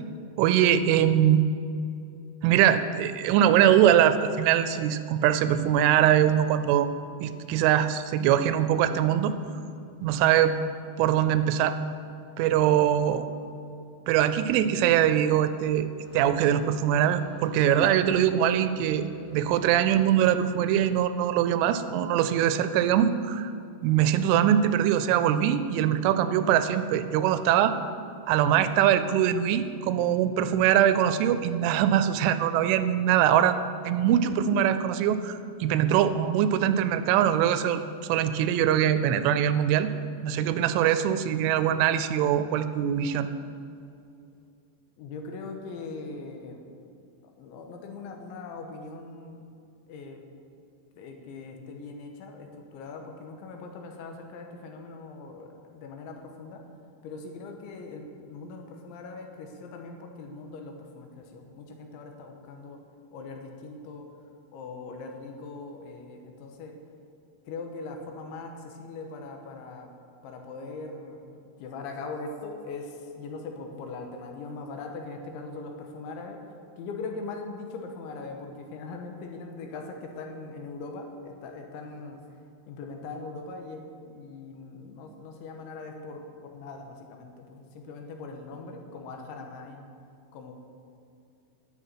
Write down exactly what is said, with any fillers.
Oye, em, mira, eh, es una buena duda la- al final si comprarse perfume árabe, uno cuando is- quizás se quedó ajeno un poco a este mundo, no sabe por dónde empezar. Pero, pero ¿a qué crees que se haya debido este, este auge de los perfumes árabes? Porque de verdad, yo te lo digo como alguien que dejó tres años el mundo de la perfumería y no, no lo vio más, no, no lo siguió de cerca, digamos. Me siento totalmente perdido. O sea, volví y el mercado cambió para siempre. Yo cuando estaba, a lo más estaba el Cru de Nuit como un perfume árabe conocido y nada más. O sea, no, no había nada. Ahora hay muchos perfumes árabes conocidos y penetró muy potente el mercado. No creo que sea solo en Chile, yo creo que penetró a nivel mundial. No sé qué opinas sobre eso, si tienes algún análisis o cuál es tu visión. Yo creo que no, no tengo una, una opinión eh, eh, que esté bien hecha, estructurada, porque nunca me he puesto a pensar acerca de este fenómeno de manera profunda, pero sí creo que el mundo de los perfumes árabes creció también porque el mundo de los perfumes creció. Mucha gente ahora está buscando oler distinto o oler rico, eh, entonces creo que la forma más accesible para, para, para poder llevar a cabo esto es yéndose por, por la alternativa más barata, que en este caso son los perfumes árabes, que yo creo que mal dicho perfume árabe, porque generalmente vienen de casas que están en Europa, está- están implementadas en Europa y, y no, no se llaman árabes por, por nada, básicamente, por- simplemente por el nombre, como Al Haramain, como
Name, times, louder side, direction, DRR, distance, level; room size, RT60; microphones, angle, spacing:
voice 1, 0.4-1.5 2.4-6.9 7.2-9.4 10.0-10.5 11.0-11.8 12.4-13.3 14.1-15.9 16.1-19.1 19.3-23.5 23.8-27.7 28.3-33.6 33.8-37.8 38.1-39.9 40.2-43.3, right 10 dB, 85° right, 12 dB, 3.0 m, -22 dB
sound 1, 16.0-21.1, left 2 dB, 60° left, 1.8 m, -44 dB
voice 2, 45.0-46.6 47.2-49.4 49.9-50.2 50.9-56.6 57.0-62.8 63.1-64.1 64.5-66.7 67.5-69.9 70.2-76.4 76.8-82.4 82.7-89.8 90.3-90.5, left 3 dB, 80° left, 3 dB, 3.3 m, -41 dB
11.5 x 6.9 x 9.1 m, 2.5 s
omnidirectional pair, 5.6 m